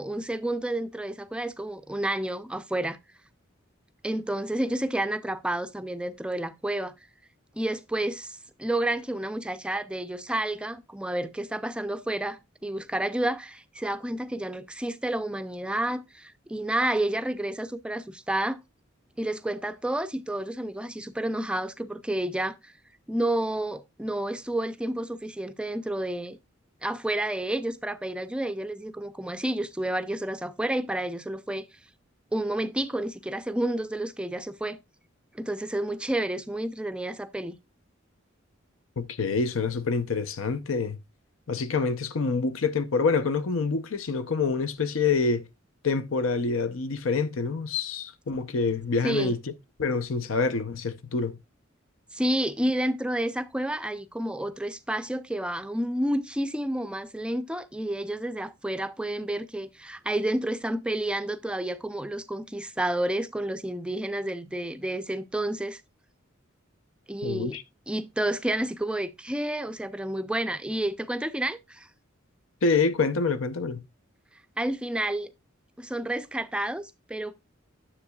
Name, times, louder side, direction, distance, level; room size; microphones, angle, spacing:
voice 1, 0.0-3.0 4.0-6.9 7.6-18.6 19.2-22.7 23.1-26.4 26.8-31.7 32.3-34.8 35.3-37.6 49.0-49.3 52.1-65.8 67.1-67.6 67.9-71.9 74.6-75.3 75.8-77.3, right 1 dB, 5° right, 0.4 m, -30 dB
voice 2, 39.0-41.0 41.5-45.5 45.8-49.4 49.8-51.4 67.2-67.6 72.6-73.8, left 4 dB, 80° left, 0.7 m, -26 dB
9.8 x 7.2 x 2.3 m
head